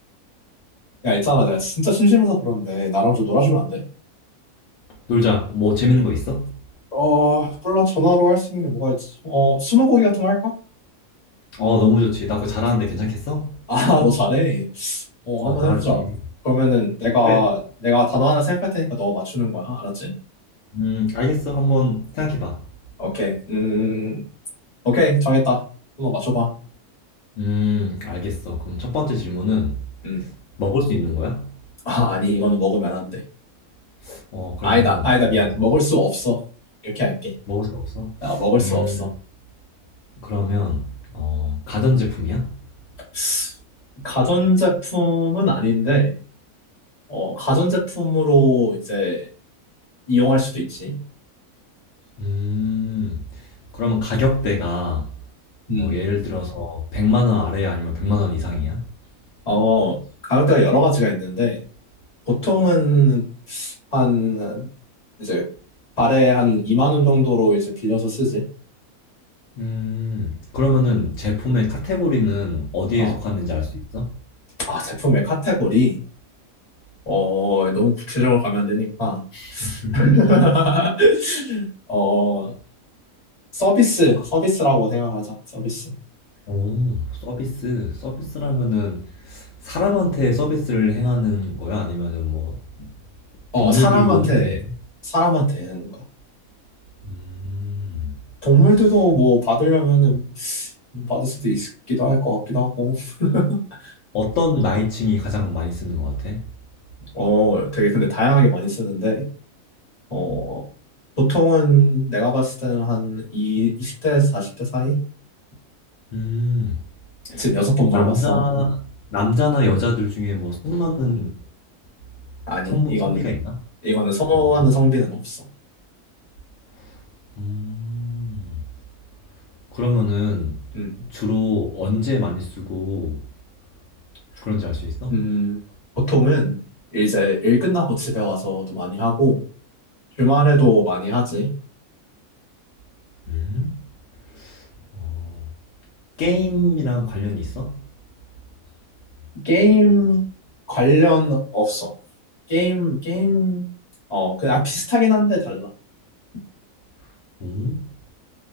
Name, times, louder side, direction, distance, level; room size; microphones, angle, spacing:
voice 1, 1.0-3.8 6.9-10.5 13.7-16.0 16.4-20.1 23.0-24.2 24.8-25.6 26.0-26.5 30.0-30.3 31.8-33.2 34.6-36.4 36.8-37.3 38.2-39.1 43.1-43.5 44.0-46.2 47.1-49.3 50.1-51.0 55.7-55.9 59.5-60.0 60.3-61.6 62.3-64.7 65.2-65.4 66.0-68.4 73.0-73.2 74.7-76.0 77.1-79.2 79.5-82.5 83.5-85.3 85.5-85.9 93.5-94.6 95.0-95.9 98.4-103.6 103.8-103.9 107.1-109.3 110.1-110.6 111.2-115.0 117.3-118.5 122.5-123.3 123.8-125.4 130.7-130.9 135.1-135.6 136.0-136.6 136.9-139.4 140.2-141.5 149.4-150.2 150.7-151.9 152.5-153.6 154.1-155.7, left 1 dB, 30° left, 1.1 m, -19 dB
voice 2, 5.1-6.5 11.6-13.5 15.4-16.0 17.2-17.4 20.7-22.6 27.4-29.8 30.6-31.5 34.0-35.3 37.5-39.1 40.2-42.5 52.2-53.2 53.7-55.1 55.7-58.8 69.6-74.1 79.3-80.0 86.5-92.6 93.6-94.6 97.0-98.1 104.1-106.4 116.1-116.7 117.3-117.4 117.9-118.8 119.1-121.3 122.6-123.5 124.3-124.4 127.4-128.5 129.7-130.6 131.1-133.2 134.4-135.1 143.3-143.7 144.3-144.6 144.9-145.4 146.2-147.7 157.4-157.8, left 3 dB, 70° left, 0.9 m, -23 dB
2.6 x 2.1 x 2.3 m
omnidirectional pair, 1.6 m